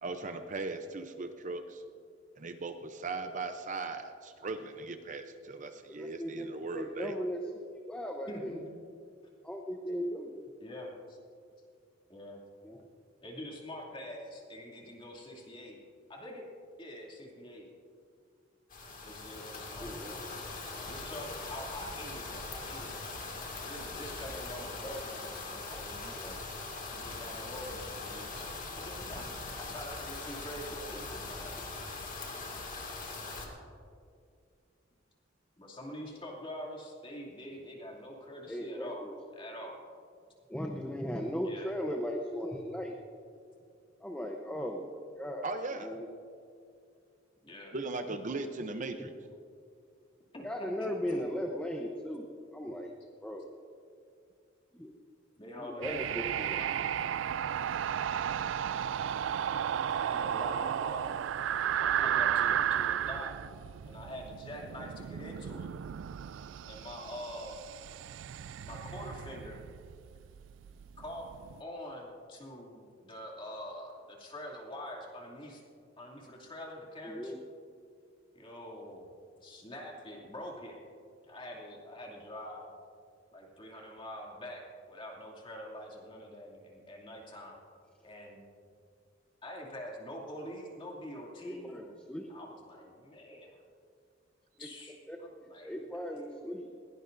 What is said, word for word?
I was trying to pass two Swift trucks, and they both were side by side, struggling to get past each other. I said, yeah, it's the end of the world today. Yeah. Yeah. They do the smart pass, and it can go sixty-eight. I think it, yeah, sixty-eight. So, I hate this type of number. But some of these truck drivers, they they, they got no courtesy hey, at all. At all. One thing, they had no yeah. trailer lights on at night. I'm like, oh God. Oh yeah. Yeah. Looking like a glitch in the Matrix. Got a nerve in the left lane too. I'm like, bro. They all jackknife to get into it, and my uh my quarter finger caught on to the uh the trailer wires underneath underneath of the trailer, the carriage. Yo, snapped it, broke it. I had to I had to drive like three hundred miles back without no trailer lights or none of that in, at nighttime, and I didn't pass no police, no D O T. I was like, man. They probably sleep.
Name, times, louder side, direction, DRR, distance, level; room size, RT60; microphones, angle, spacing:
voice 1, 0.0-1.8 2.4-7.1 45.4-45.9 47.7-49.1, right 3 dB, 40° right, 7 dB, 0.7 m, -38 dB
voice 2, 5.9-8.6 9.4-10.4 12.6-12.9 19.8-20.4 26.0-26.4 31.1-31.2 38.5-39.2 40.5-42.9 44.0-46.1 49.0-49.1 50.4-52.3 52.5-52.9 53.2-53.5 54.7-54.9 55.5-56.6 77.0-77.4 91.4-92.3 94.6-94.7 95.1-95.2 95.6-96.7, equal, 5° left, 1 dB, 0.8 m, -38 dB
voice 3, 8.3-8.7 10.6-11.2 12.1-12.4 13.2-15.8 16.1-16.4 16.8-17.7 19.0-20.3 20.9-23.1 23.5-26.0 26.8-28.5 28.8-30.9 31.3-31.4 35.6-39.1 39.4-39.8 41.4-41.7 47.4-47.7 50.3-50.5 50.8-51.2 55.4-56.1 56.6-56.7 60.0-61.2 61.8-63.3 63.8-65.7 66.6-67.6 68.6-69.6 71.0-71.3 71.6-75.6 76.0-77.3 78.3-79.1 79.4-80.8 81.3-82.7 83.3-84.6 84.9-87.6 88.0-88.4 89.4-91.9 92.3-93.5 94.6-95.7 96.1-96.3, left 1 dB, 30° left, -2 dB, 2.6 m, -45 dB
sound 1, 18.7-33.5, left 3 dB, 45° left, 2.1 m, -41 dB
sound 2, 55.8-71.6, right 9 dB, 75° right, 0.3 m, -34 dB
20.5 x 17.0 x 2.6 m, 2.3 s
head